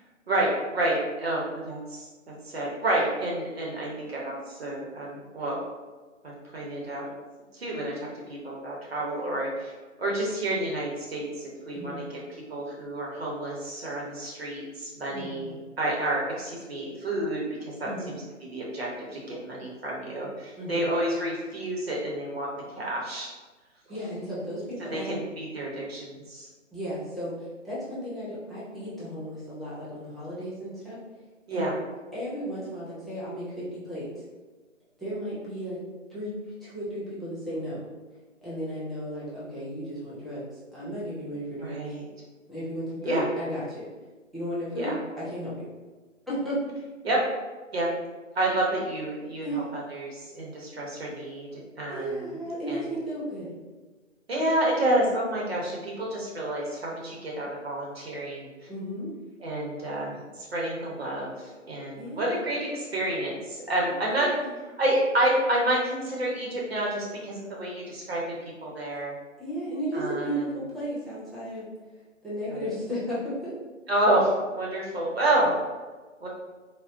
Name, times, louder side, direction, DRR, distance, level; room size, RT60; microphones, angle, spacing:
voice 1, 0.3-2.1 2.4-5.6 6.2-7.0 7.5-8.0 8.3-9.7 10.0-12.0 12.5-18.2 18.5-22.5 22.8-23.3 24.9-26.5 31.5-31.7 41.6-42.1 43.0-43.2 44.7-44.9 47.0-47.3 47.7-47.9 48.3-52.3 52.7-52.8 54.3-58.5 59.4-61.3 61.7-64.3 64.8-68.2 68.6-69.1 69.9-70.4 72.5-72.6 73.9-75.5 76.2-76.3, right 1 dB, 50° right, -3 dB, 0.7 m, -29 dB
voice 2, 23.9-25.2 26.7-31.0 31.5-31.7 32.1-34.2 35.0-35.8 36.1-36.4 36.6-37.9 38.4-41.8 42.5-43.9 44.3-45.7 46.3-46.6 49.4-49.6 51.9-53.5 58.7-59.1 62.0-62.4 63.9-64.5 69.4-71.7 72.2-73.5, equal, ahead, -11 dB, 0.3 m, -34 dB
3.6 x 2.0 x 2.4 m, 1.3 s
figure-of-eight pair, 150°, 39 cm